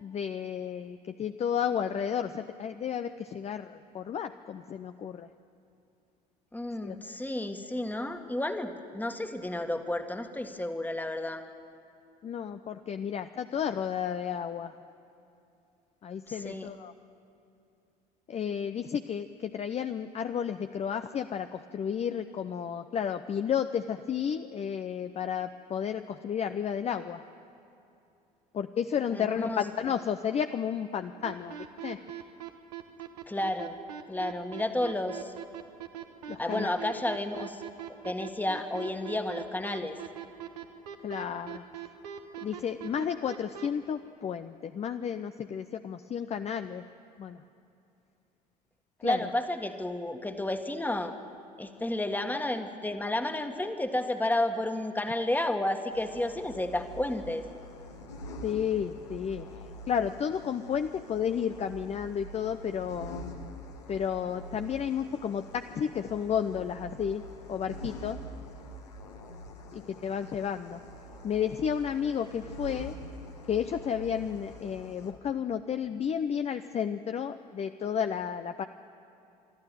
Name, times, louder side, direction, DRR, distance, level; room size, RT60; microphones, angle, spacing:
voice 1, 0.0-5.3 6.8-7.0 12.2-14.7 16.0-16.9 18.3-27.2 28.5-32.0 36.3-36.7 41.0-41.7 42.4-46.8 47.2-47.4 49.0-49.3 58.4-59.5 59.9-63.6 63.9-67.2 67.5-68.2 69.7-70.8 71.2-72.9 73.5-78.6, left 8 dB, 30° left, 9 dB, 0.6 m, -32 dB
voice 2, 6.5-11.4 16.3-16.7 29.1-29.6 33.3-33.8 34.1-35.3 36.4-37.6 38.0-40.0 49.0-51.1 51.6-57.5, left 1 dB, 10° left, 6 dB, 1.7 m, -31 dB
sound 1, 31.2-43.7, right 11 dB, 75° right, 1.2 m, -40 dB
sound 2, 55.9-75.1, equal, 75° left, 1.8 m, -45 dB
25.5 x 12.5 x 9.1 m, 2.7 s
figure-of-eight pair, 60°, 21 cm